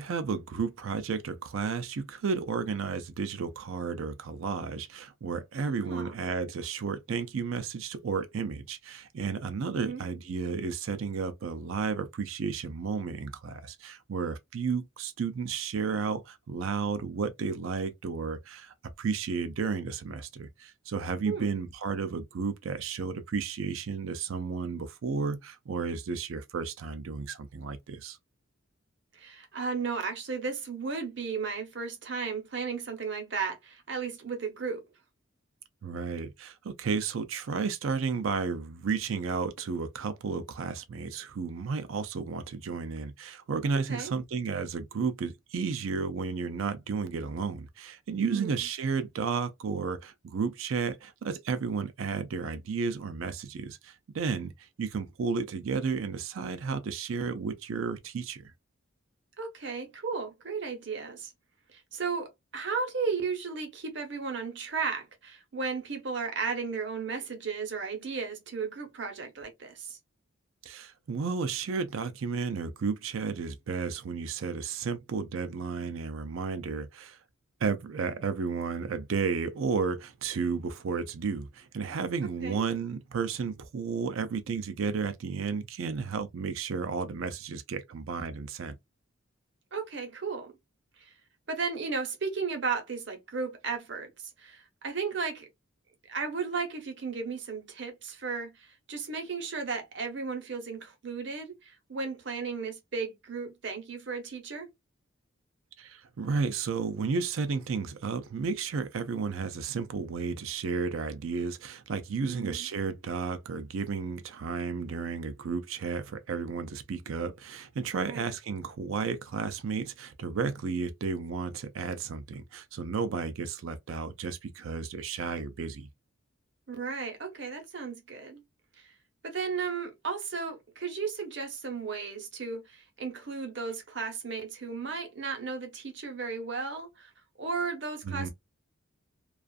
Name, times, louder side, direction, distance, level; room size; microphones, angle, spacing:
voice 1, 0.0-28.2 35.8-58.4 70.6-77.2 77.6-88.7 105.8-125.9 138.0-138.3, right 5 dB, 80° right, 0.4 m, -33 dB
voice 2, 5.7-6.1 9.8-10.0 21.3-21.5 29.1-34.8 43.9-44.1 48.2-48.7 59.4-61.3 61.7-70.0 82.4-82.6 89.7-90.5 91.0-91.1 91.5-95.5 96.1-104.7 112.2-112.6 118.0-118.3 126.7-128.4 128.8-128.9 129.2-137.1 137.4-138.3, right 5 dB, 60° right, 0.8 m, -35 dB
2.4 x 2.4 x 2.3 m
head